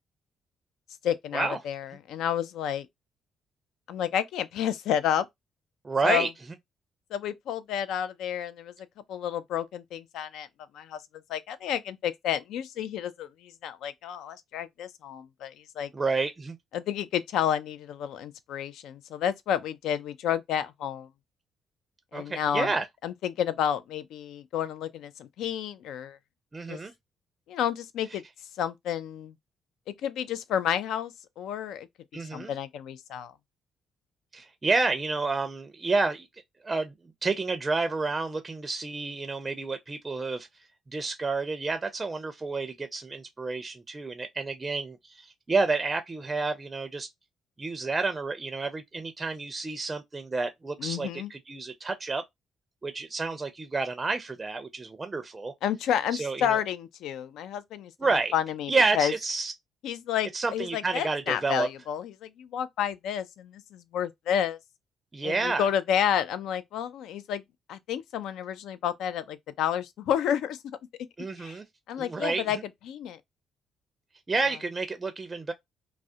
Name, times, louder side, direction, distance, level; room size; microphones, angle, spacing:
voice 1, 1.0-2.9 3.9-5.3 6.0-6.3 7.1-8.7 9.1-10.5 10.7-11.0 11.3-15.9 16.7-21.1 22.1-22.7 23.0-26.2 26.7-26.8 27.5-28.2 28.6-29.3 30.0-31.9 32.3-33.3 50.8-51.3 55.6-57.9 58.3-59.1 59.8-64.6 65.2-67.4 67.7-70.8 71.4-71.6 71.9-72.6 72.8-73.2, left 9 dB, 85° left, 0.3 m, -30 dB
voice 2, 5.8-6.3 15.9-16.6 22.1-22.8 26.5-26.9 32.1-32.5 34.3-36.3 36.6-36.9 37.2-40.5 40.9-47.1 47.6-52.2 52.8-55.5 56.1-56.6 58.0-58.3 58.7-59.5 60.3-61.7 65.1-65.7 71.2-71.6 72.0-72.4 74.3-75.5, right 3 dB, 25° right, 0.4 m, -29 dB
2.3 x 2.1 x 2.7 m
cardioid pair, 90°, 0 cm